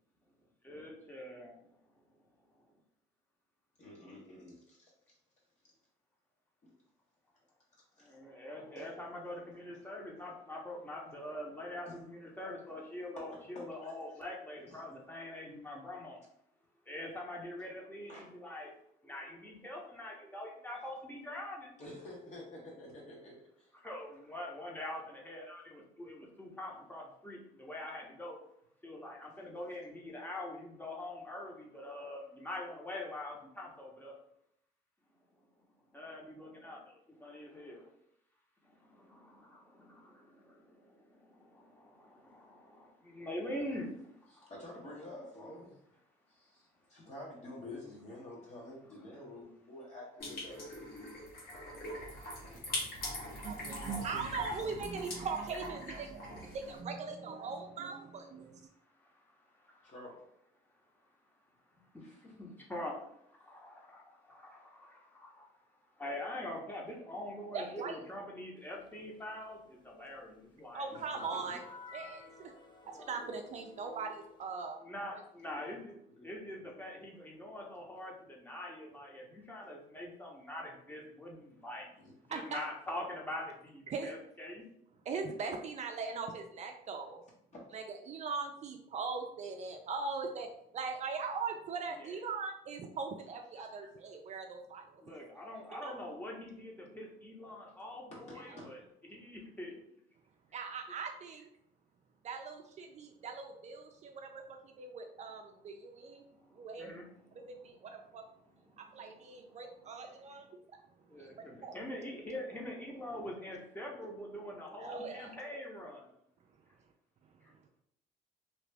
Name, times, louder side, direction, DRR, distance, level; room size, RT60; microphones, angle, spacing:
voice 1, 0.6-1.5 8.0-16.2 16.9-18.7 19.0-21.7 23.8-28.4 28.8-34.1 35.9-37.9 38.9-43.9 44.4-44.5 54.1-54.2 61.9-62.0 62.4-63.0 63.5-64.0 64.3-65.3 66.0-71.0 72.9-73.3 74.8-81.9 82.3-84.6 92.0-92.2 95.0-99.7 106.7-107.7 108.9-109.4 110.1-110.4 111.1-116.1, left 1 dB, 10° left, -2 dB, 0.9 m, -44 dB
voice 2, 3.8-5.2 8.0-8.1 8.7-8.9 11.8-11.9 13.2-13.9 14.7-14.8 18.1-18.3 21.8-23.7 44.3-45.8 46.3-50.8 52.4-52.8 59.8-60.1 62.0-62.5 70.9-71.6 75.4-75.7 76.2-76.9 82.0-82.1 93.5-93.9 98.1-98.7, left 1 dB, 45° left, -4 dB, 1.1 m, -50 dB
sound 1, 50.2-56.8, left 1 dB, 65° left, 1.5 m, -42 dB
voice 3, 53.4-58.7 67.5-68.0 70.7-71.6 71.9-72.5 73.1-74.8 75.1-75.2 82.3-82.7 83.9-84.1 85.1-87.2 87.7-90.5 90.7-95.3 95.8-95.9 100.5-101.5 102.2-106.2 106.5-106.9 107.3-108.2 108.8-110.6 111.1-111.8 114.8-115.3, right 4 dB, 45° right, 3 dB, 0.4 m, -40 dB
sound 2, 70.9-74.5, left 3 dB, 25° left, 0.5 m, -51 dB
2.8 x 2.5 x 3.3 m, 0.73 s
cardioid pair, 110°, 17 cm